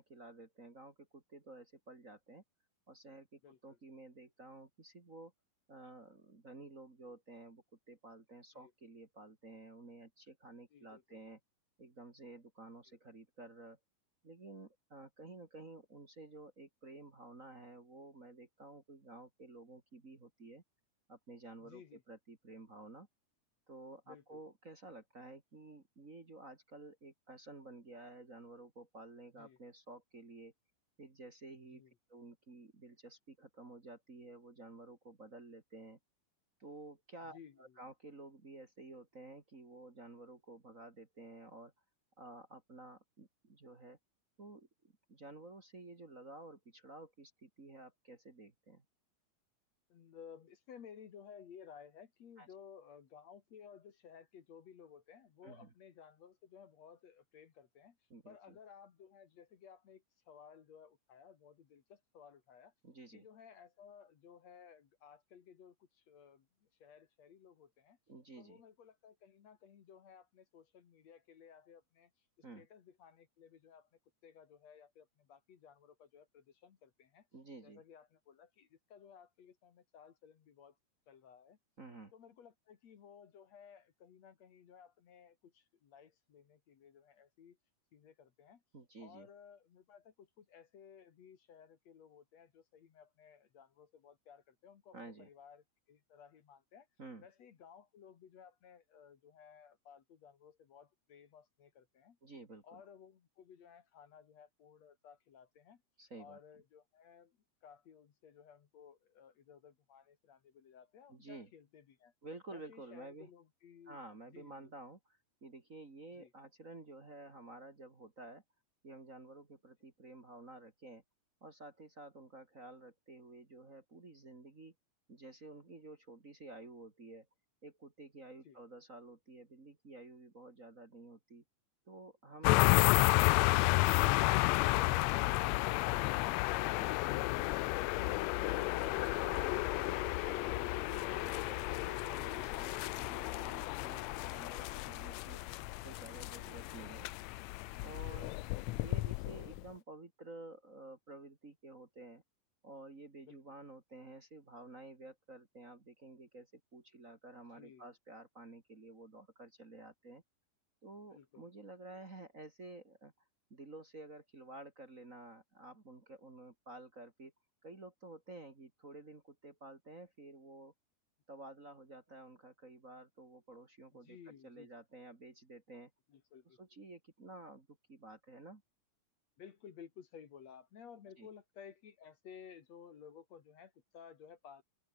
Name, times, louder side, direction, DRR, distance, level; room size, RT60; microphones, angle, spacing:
voice 1, 0.0-2.4 2.9-5.3 5.7-11.4 11.8-13.8 14.2-20.6 21.1-21.8 22.1-23.1 23.7-30.5 31.0-31.8 32.1-36.0 36.6-41.7 42.2-44.0 44.4-48.8 52.4-52.5 55.4-55.7 58.1-58.6 62.8-63.3 68.1-68.6 72.4-72.7 77.3-77.8 81.8-82.1 88.7-89.3 94.9-95.3 97.0-97.3 102.2-102.8 106.0-106.4 111.1-111.5 112.2-113.3 113.9-118.4 118.8-121.0 121.4-124.7 125.1-127.3 127.6-131.4 131.9-137.5 138.0-145.4 145.8-147.1 147.8-148.3 148.8-152.2 152.6-160.2 160.8-163.1 163.5-167.3 167.6-170.7 171.3-174.2 174.4-175.9 176.6-178.6 181.2-181.3, right 2 dB, 30° right, 2.2 m, -52 dB
voice 2, 3.4-3.8 8.5-8.7 10.7-11.2 12.9-13.0 21.6-22.0 24.1-24.4 29.4-29.6 31.7-31.9 37.3-37.8 49.9-58.0 58.3-62.7 63.1-68.0 68.4-72.1 72.6-77.3 77.6-80.8 81.1-81.6 82.1-87.6 87.9-88.6 89.0-96.9 97.2-102.2 102.6-105.8 106.2-112.1 112.5-114.0 114.3-114.7 116.1-116.3 128.4-128.6 148.0-148.7 153.3-153.4 157.5-157.9 161.1-161.4 173.9-174.7 176.1-176.6 179.4-184.6, left 7 dB, 60° left, 2.9 m, -57 dB
sound 1, 132.4-149.7, left 20 dB, 85° left, 1.5 m, -32 dB
open air
omnidirectional pair, 3.6 m